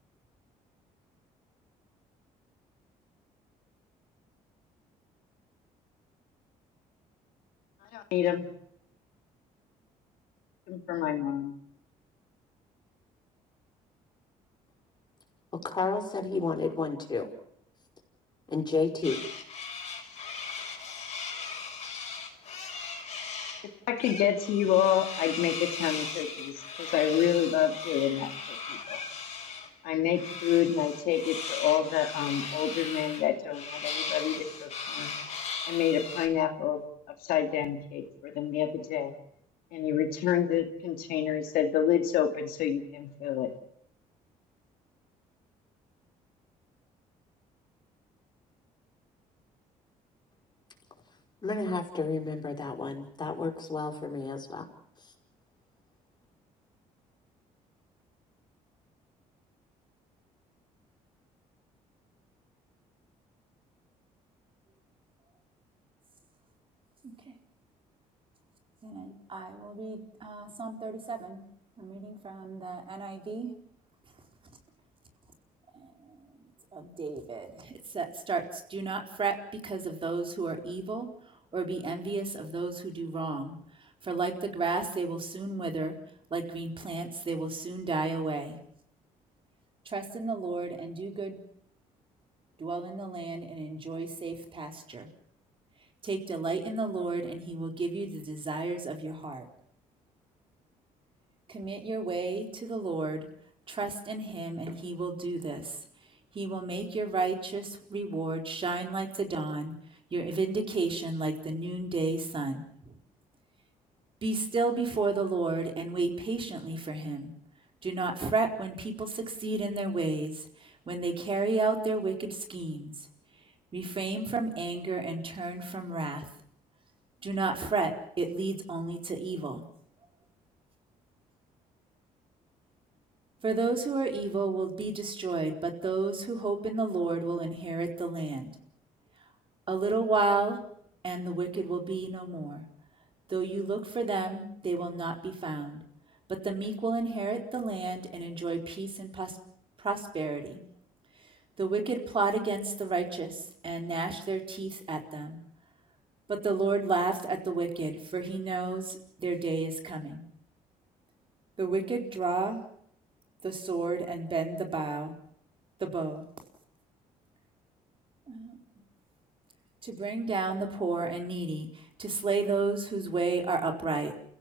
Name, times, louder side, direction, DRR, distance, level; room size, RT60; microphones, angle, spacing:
voice 1, 7.9-8.5 10.7-11.5 23.9-26.5 26.8-29.0 29.8-35.1 35.7-36.8 37.1-39.1 39.7-43.5, left 10 dB, 85° left, 6 dB, 2.5 m, -28 dB
voice 2, 15.6-17.3 18.5-19.2 51.4-54.7 55.0-55.1, left 4 dB, 30° left, 3 dB, 5.3 m, -31 dB
sound 1, 19.0-23.7 24.0-29.7 30.1-36.3, left 5 dB, 45° left, 5.7 m, -38 dB
voice 3, 68.8-71.4 71.8-73.5 75.7-75.9 76.7-81.1 81.5-83.6 84.0-86.0 86.3-88.6 89.9-91.4 92.6-95.1 96.0-99.5 101.5-103.3 103.7-105.8 106.3-109.7 110.1-112.7 114.2-117.3 117.8-122.9 123.7-126.3 127.2-129.6 133.4-138.5 139.7-140.6 141.0-142.6 143.3-145.8 146.3-149.4 149.8-150.6 151.6-155.4 156.3-160.2 161.6-162.6 163.4-165.1 165.8-166.2 168.3-168.6 169.8-174.1, right 3 dB, 35° right, 4 dB, 4.3 m, -32 dB
29.0 x 16.5 x 7.3 m, 0.66 s
cardioid pair, 90°, 15 cm